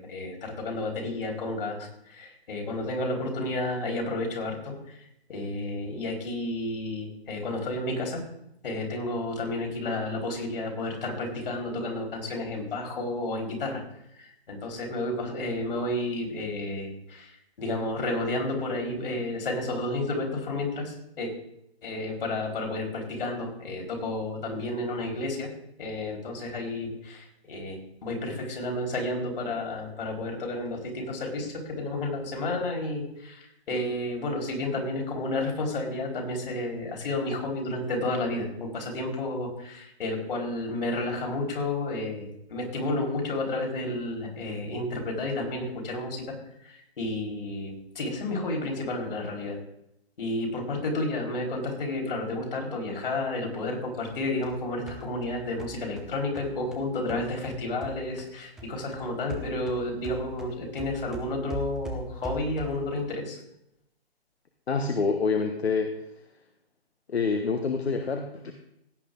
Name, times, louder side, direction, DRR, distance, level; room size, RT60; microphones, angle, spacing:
voice 1, 0.0-5.0 5.3-8.2 8.6-13.8 14.2-17.3 17.6-21.3 21.8-25.5 25.8-46.2 46.6-49.6 50.2-63.4, left 2 dB, 60° left, 1 dB, 4.7 m, -31 dB
sound 1, 54.0-58.3 58.6-63.0, right 1 dB, ahead, 0.6 m, -41 dB
voice 2, 64.7-65.9 67.1-68.5, left 4 dB, 75° left, 5 dB, 1.4 m, -27 dB
16.5 x 8.5 x 3.9 m, 0.78 s
hypercardioid pair, 145°, 32 cm